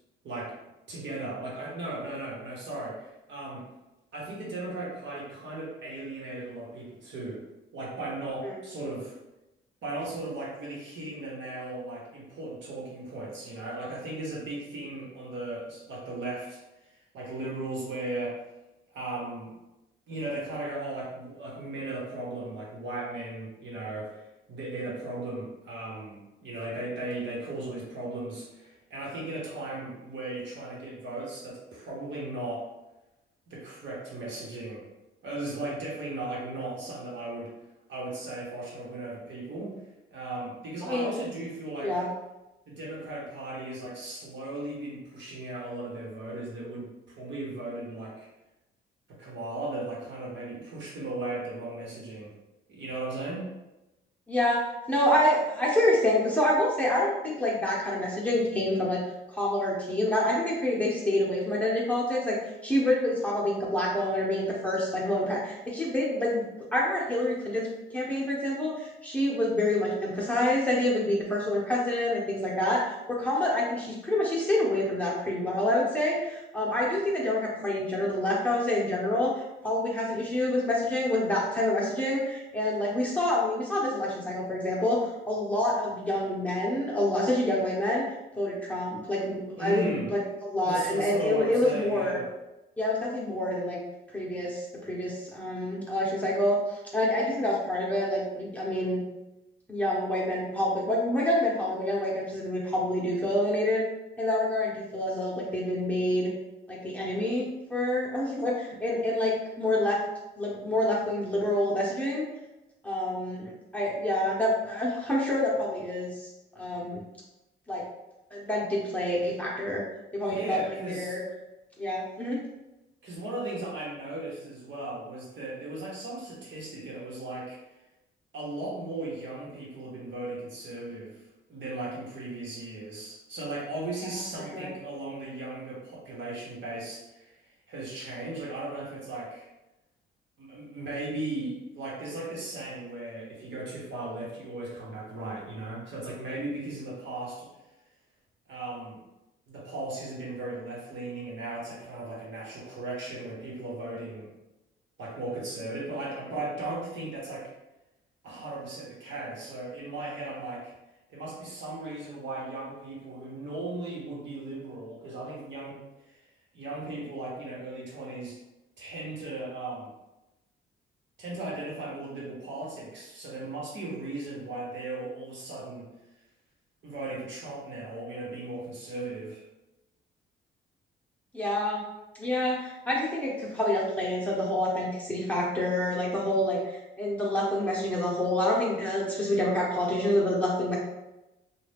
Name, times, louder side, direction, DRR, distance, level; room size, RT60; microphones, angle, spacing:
voice 1, 0.2-0.6 0.9-3.6 4.1-7.4 7.7-9.1 9.8-16.6 17.1-18.4 18.9-19.5 20.1-24.2 24.5-32.7 33.5-34.8 35.2-37.5 37.9-39.8 40.1-42.0 42.7-48.3 49.1-52.3 52.7-53.5 89.6-90.1 90.6-92.3 120.3-121.2 123.0-127.6 128.3-131.2 131.5-137.3 137.7-139.5 140.4-147.5 148.5-149.0 149.5-154.3 155.0-157.5 158.2-160.7 161.1-165.8 166.5-168.4 168.8-169.9 171.2-175.9 176.8-179.4, right 2 dB, 65° right, -5 dB, 1.2 m, -37 dB
voice 2, 54.3-54.6 54.9-59.0 59.3-62.4 62.6-66.4 66.7-67.7 67.9-85.0 85.3-88.0 88.4-92.2 92.8-93.8 94.1-99.0 99.7-103.8 104.2-106.3 106.7-110.0 110.4-112.3 112.8-116.3 116.5-117.0 117.7-117.8 118.3-119.8 120.1-121.2 121.8-122.4 134.5-134.7 181.3-181.8 182.2-190.8, left 1 dB, 5° left, -5 dB, 0.9 m, -27 dB
2.7 x 2.4 x 3.4 m, 0.98 s
cardioid pair, 90°, 20 cm